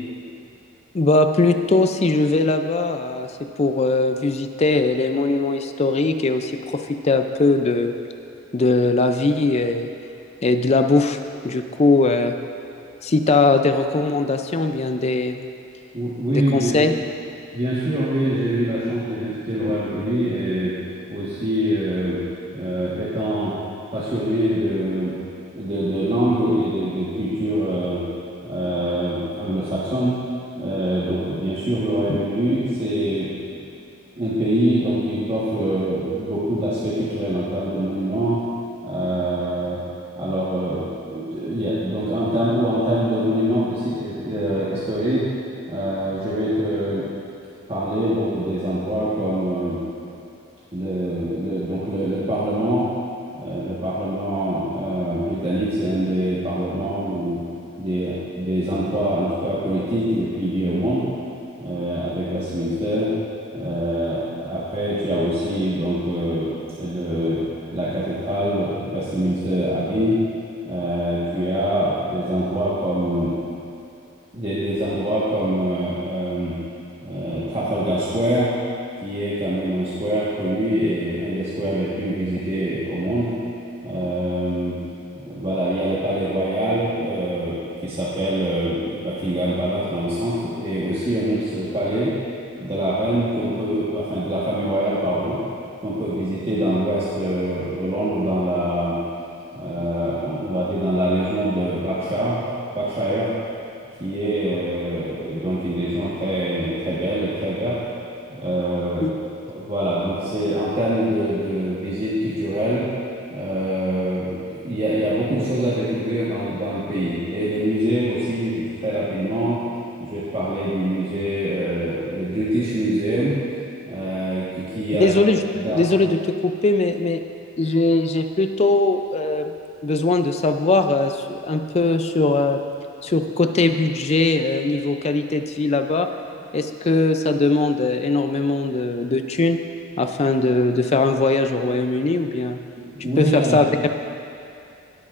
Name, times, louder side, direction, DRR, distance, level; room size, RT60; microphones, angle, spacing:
voice 1, 0.9-3.3 3.6-7.9 8.5-9.9 10.4-12.4 13.0-15.4 16.3-16.9 32.1-32.2 109.0-109.1 125.0-125.4 125.7-127.2 127.6-129.5 129.8-132.6 133.0-136.1 136.5-139.6 140.0-142.6 143.0-143.7, left 2 dB, 30° left, 7 dB, 0.4 m, -20 dB
voice 2, 15.9-16.8 17.5-20.7 21.1-22.2 22.5-23.5 23.9-25.2 25.5-28.0 28.4-30.2 30.5-33.6 34.2-38.4 38.8-39.8 40.2-45.2 45.7-47.0 47.7-49.8 50.7-52.8 53.3-57.4 57.8-61.0 61.6-63.1 63.5-66.5 66.8-70.2 70.6-73.3 74.3-76.6 77.0-78.5 79.0-83.3 83.8-84.8 85.1-92.1 92.6-95.4 95.8-99.0 99.5-102.4 102.7-103.3 104.0-107.8 108.3-109.0 109.5-112.9 113.3-119.6 120.0-123.4 123.9-125.1 125.5-125.8 142.8-143.6, right 1 dB, 30° right, -10 dB, 1.4 m, -24 dB
18.0 x 8.5 x 2.5 m, 2.6 s
head